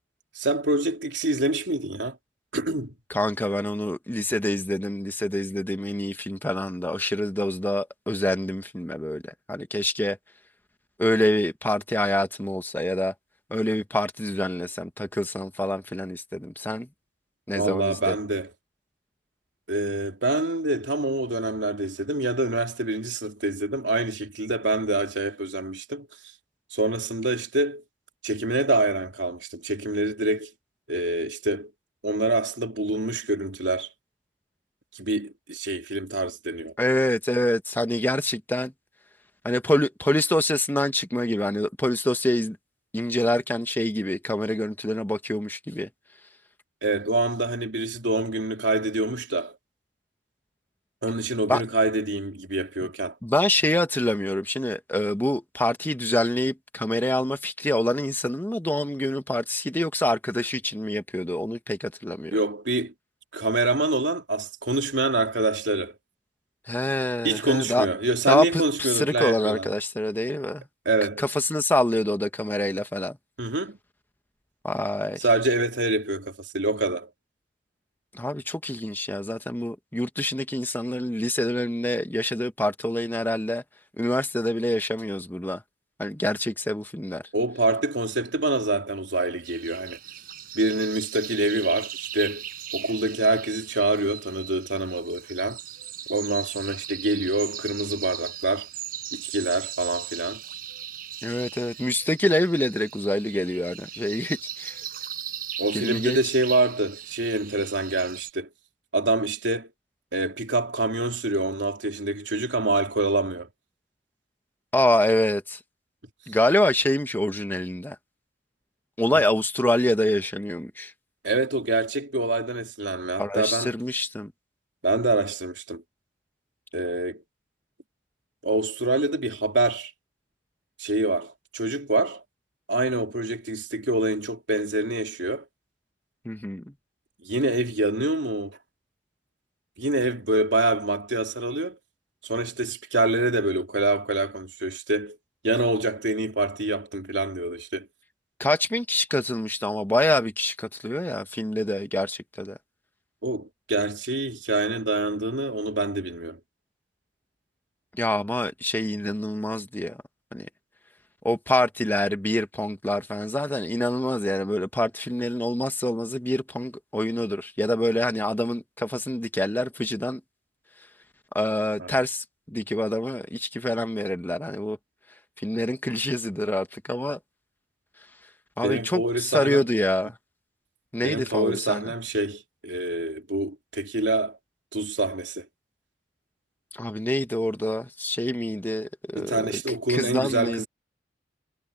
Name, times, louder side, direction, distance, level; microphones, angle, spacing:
voice 1, 0.4-2.2 2.5-2.9 17.6-18.5 19.7-26.1 26.7-27.8 28.2-30.5 30.9-31.7 32.0-33.9 35.0-36.7 46.8-49.6 51.0-53.2 62.3-62.9 63.3-65.9 67.2-69.7 70.9-71.2 73.4-73.8 75.2-77.1 87.3-90.0 90.5-92.4 92.7-95.6 96.1-98.7 99.1-100.4 105.6-108.5 108.9-109.7 110.1-113.5 121.2-123.7 124.8-125.8 126.7-127.2 128.4-129.9 130.8-132.2 132.7-135.4 137.2-138.6 139.8-141.8 142.2-145.2 145.4-147.9 153.2-156.4 171.8-172.0 178.6-179.6 181.0-184.4 184.7-185.5 189.2-190.7, right 2 dB, 90° right, 3.5 m, -26 dB
voice 2, 3.1-10.2 11.0-13.1 13.5-16.9 17.5-18.1 36.8-38.7 39.4-42.6 42.9-45.9 51.5-51.6 53.2-62.4 66.7-67.9 68.3-70.6 71.2-73.2 74.6-75.3 78.1-83.6 84.0-85.6 86.0-87.2 101.2-104.8 105.7-106.2 114.7-115.6 116.3-118.0 119.0-120.9 123.2-124.3 136.2-136.7 148.4-152.6 158.0-160.0 160.3-160.5 161.2-170.2 171.3-174.8 175.4-177.2 178.6-180.2 180.9-181.9 186.7-189.6 189.9-190.6, left 1 dB, 10° left, 1.1 m, -26 dB
sound 1, 89.4-108.3, right 10 dB, 50° right, 6.0 m, -38 dB
head